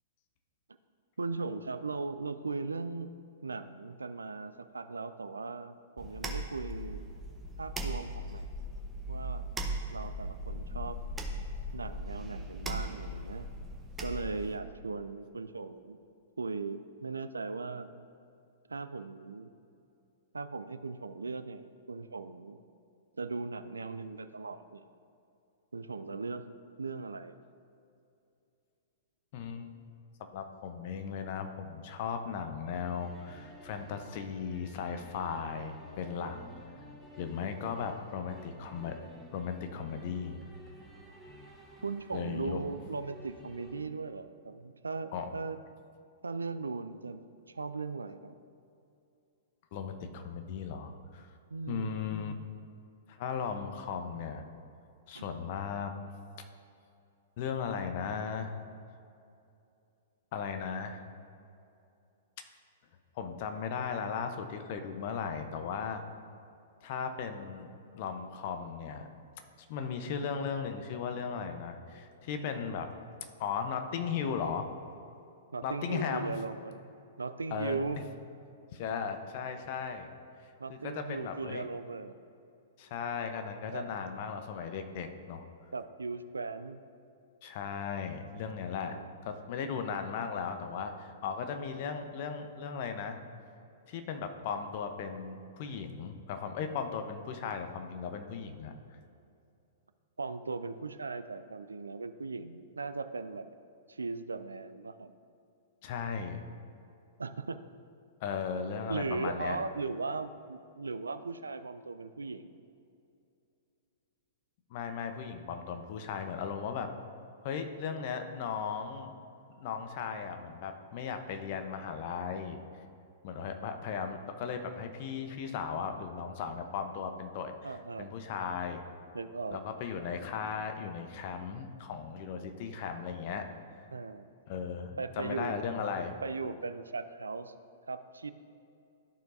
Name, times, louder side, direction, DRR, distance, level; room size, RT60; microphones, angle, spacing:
voice 1, 1.2-3.1 3.4-7.0 7.6-8.7 9.1-9.4 9.9-11.0 11.7-13.5 14.0-16.0 16.4-18.0 18.7-19.5 20.3-22.6 23.2-24.8 25.7-26.4 26.8-27.3 41.8-45.6 46.2-48.4 51.5-52.0 55.1-55.3 75.5-76.8 77.2-78.0 80.6-82.2 83.7-83.9 85.7-86.8 88.8-89.1 100.2-103.5 103.9-105.1 107.2-107.6 108.9-112.6 127.6-128.1 129.1-129.6 133.9-134.3 135.0-135.7 136.2-137.5 137.9-138.3, right 4 dB, 85° right, 11 dB, 0.3 m, -38 dB
sound 1, 6.0-14.6, right 1 dB, 15° right, 0.8 m, -38 dB
voice 2, 29.3-29.7 30.3-36.4 37.2-39.0 39.3-40.4 42.1-42.6 45.1-45.3 49.7-51.3 51.7-52.3 53.1-54.4 55.1-55.9 57.4-58.6 60.3-61.0 63.2-66.0 66.8-67.7 67.9-69.1 69.7-72.9 73.4-74.7 75.6-76.4 77.5-77.8 78.7-80.1 80.4-81.6 82.8-85.4 87.4-89.0 89.2-93.2 93.9-98.7 105.8-106.4 108.2-109.6 114.7-116.9 117.4-119.1 119.6-122.6 123.2-127.7 128.0-128.9 129.5-133.5 134.5-136.2, left 6 dB, 50° left, 7 dB, 0.7 m, -36 dB
sound 2, 32.7-43.8, left 1 dB, 5° left, 1.6 m, -52 dB
13.5 x 4.6 x 2.6 m, 2.6 s
figure-of-eight pair, 110°, 0 cm